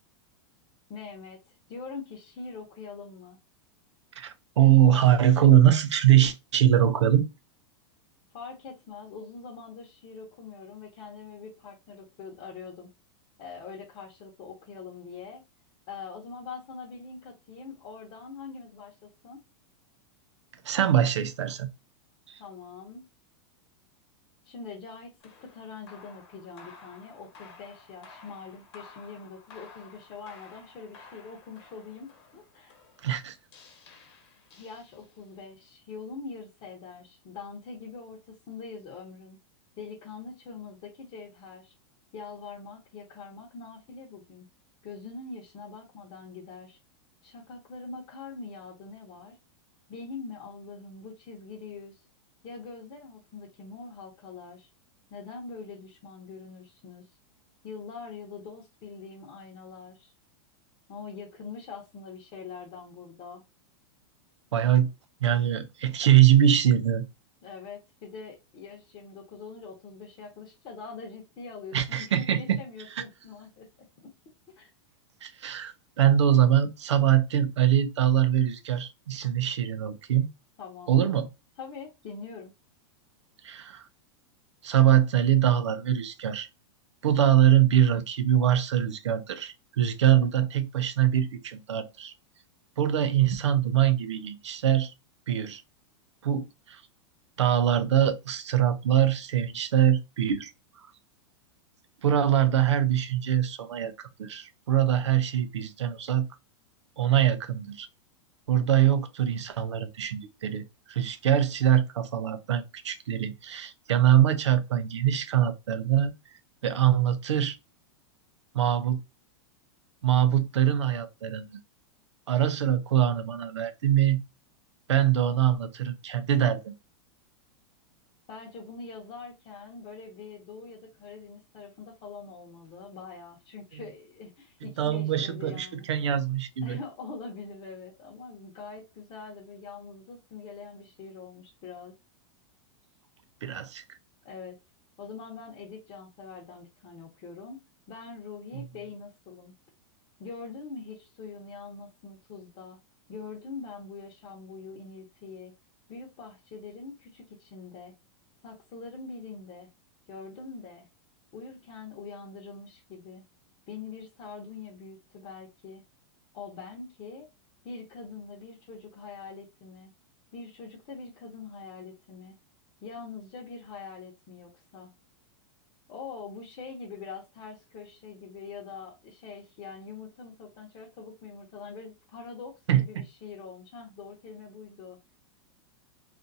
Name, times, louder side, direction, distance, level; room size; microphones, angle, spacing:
voice 1, 0.9-3.4 8.3-12.9 13.4-15.4 15.9-19.4 22.4-23.1 24.4-25.1 25.4-32.8 34.5-39.4 39.8-41.7 42.1-44.5 44.8-46.8 47.2-49.4 49.9-52.1 52.4-54.7 55.1-57.1 57.6-60.1 60.9-63.4 67.4-73.7 74.0-74.1 74.5-74.7 80.6-81.1 81.6-82.5 128.3-135.9 136.6-141.9 144.2-144.6 145.0-147.6 147.9-149.5 150.2-152.8 153.1-155.5 155.9-157.9 158.4-159.7 160.1-160.9 161.3-163.2 163.7-165.8 166.3-167.3 167.6-169.9 170.3-172.4 172.8-174.9 175.9-185.0, left 5 dB, 40° left, 0.9 m, -43 dB
voice 2, 4.2-7.3 20.6-21.7 22.3-22.4 33.0-33.4 64.5-64.9 65.2-67.1 71.7-72.6 73.0-73.1 75.2-80.3 80.9-81.3 83.4-83.9 84.6-86.5 87.0-92.1 92.8-94.9 95.3-95.6 96.2-96.8 97.4-100.5 100.8-100.9 102.0-106.3 107.0-107.9 108.5-116.1 116.6-117.6 118.5-119.0 120.0-121.6 122.3-124.2 124.9-126.7 134.8-136.8 143.4-144.0 148.5-148.6 182.7-182.8, right 11 dB, 90° right, 0.5 m, -23 dB
sound 1, 25.2-35.4, left 4 dB, 65° left, 1.1 m, -53 dB
2.5 x 2.5 x 2.6 m
hypercardioid pair, 120°, 15 cm